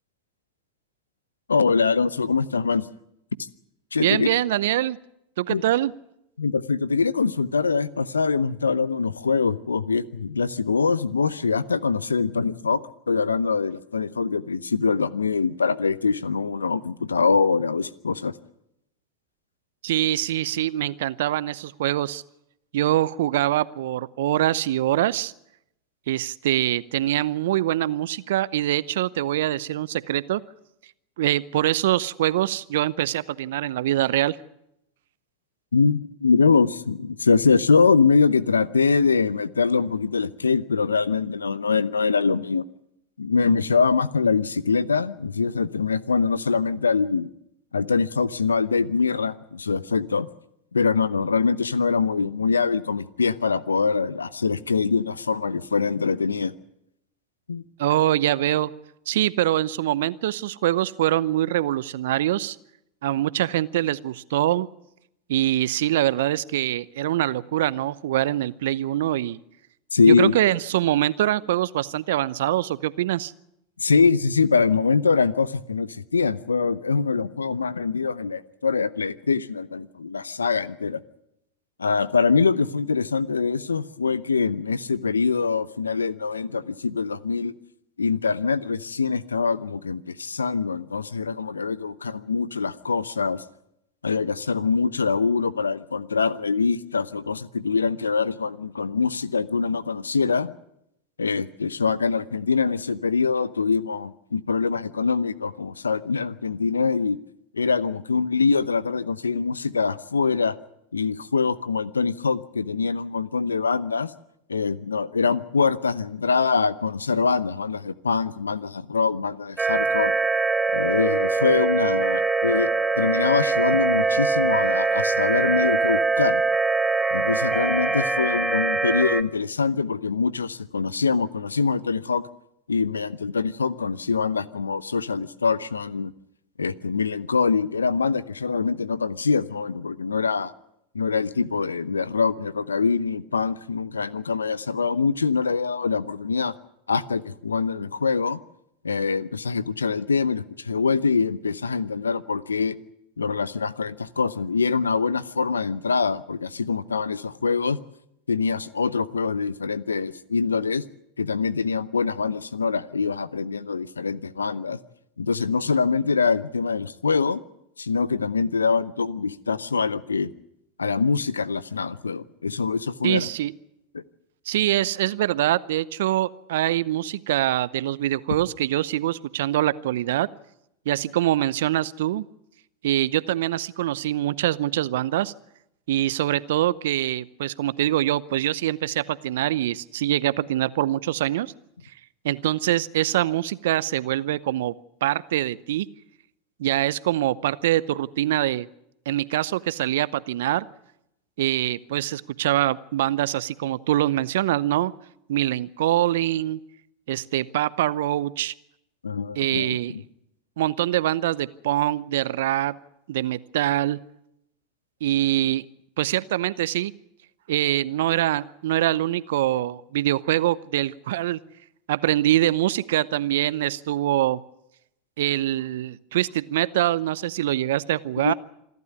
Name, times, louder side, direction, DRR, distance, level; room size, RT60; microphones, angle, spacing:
voice 1, 1.5-2.8 3.4-3.5 3.9-4.3 5.5-5.6 6.4-18.3 35.7-42.6 43.2-47.3 47.7-50.3 50.7-56.5 57.5-57.6 69.9-70.3 73.8-81.0 81.8-87.5 88.0-93.4 94.0-100.5 101.2-107.2 107.5-110.6 110.9-114.1 114.5-120.1 120.7-122.7 123.0-126.4 127.1-132.2 132.7-136.1 136.6-140.5 140.9-146.5 146.9-148.4 148.8-152.8 153.2-157.8 158.3-160.8 161.2-164.8 165.2-167.4 167.8-170.3 170.8-173.3 173.9-174.0 209.0-210.0 228.2-228.3, left 5 dB, 90° left, 19 dB, 0.7 m, -23 dB
voice 2, 4.0-5.0 5.4-5.9 19.8-22.2 22.7-25.3 26.1-30.4 31.2-34.4 57.8-58.7 59.1-62.6 63.0-64.7 65.3-69.4 70.1-73.3 173.0-173.5 174.5-180.3 180.9-182.2 182.8-185.3 185.9-191.5 192.2-194.7 195.0-195.9 196.6-198.7 199.1-200.7 201.4-204.9 205.3-206.6 207.1-208.5 209.4-209.9 210.6-212.7 213.1-214.0 215.0-215.6 216.0-216.9 217.5-221.4 221.9-224.4 225.2-228.3, right 13 dB, 70° right, 19 dB, 0.7 m, -24 dB
sound 1, 119.6-129.2, right 4 dB, 15° right, 1.1 m, -23 dB
26.5 x 12.0 x 9.6 m, 0.80 s
hypercardioid pair, 90°, 0 cm